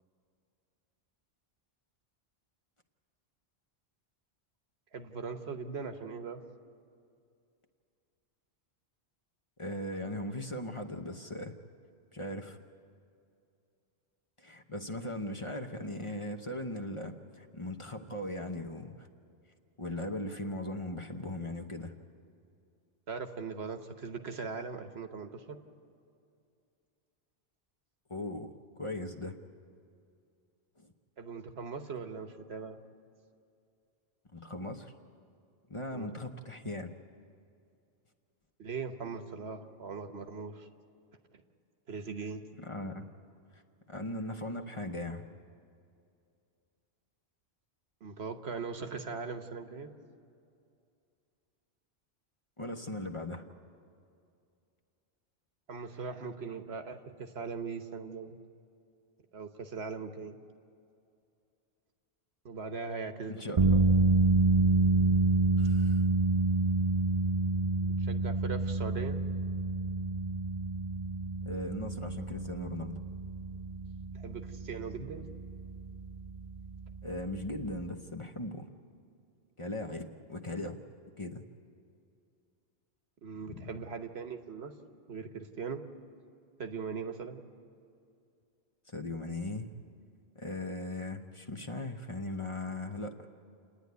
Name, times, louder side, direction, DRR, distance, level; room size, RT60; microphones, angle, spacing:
voice 1, 4.9-6.4 23.1-25.6 31.2-32.8 35.9-36.1 38.6-40.7 41.9-42.4 48.0-49.9 55.7-58.4 59.3-60.4 62.4-63.4 67.8-69.2 74.1-75.3 83.2-84.7 85.1-85.8 86.6-87.4, right 5 dB, 75° right, 7 dB, 1.3 m, -40 dB
voice 2, 9.6-11.5 12.1-12.6 14.4-19.1 19.8-21.9 28.1-28.5 28.8-29.4 30.8-30.9 34.3-34.9 35.7-36.9 42.6-43.0 43.5-43.6 43.9-45.3 52.6-53.4 63.3-63.8 65.6-66.1 71.4-73.0 77.0-78.7 79.6-80.8 81.2-81.4 83.5-83.7 88.9-89.7 90.3-93.3, left 1 dB, 30° left, 4 dB, 0.9 m, -38 dB
sound 1, 63.6-77.8, right 3 dB, 45° right, 0.4 m, -28 dB
29.0 x 9.9 x 9.4 m, 2.4 s
omnidirectional pair, 1.1 m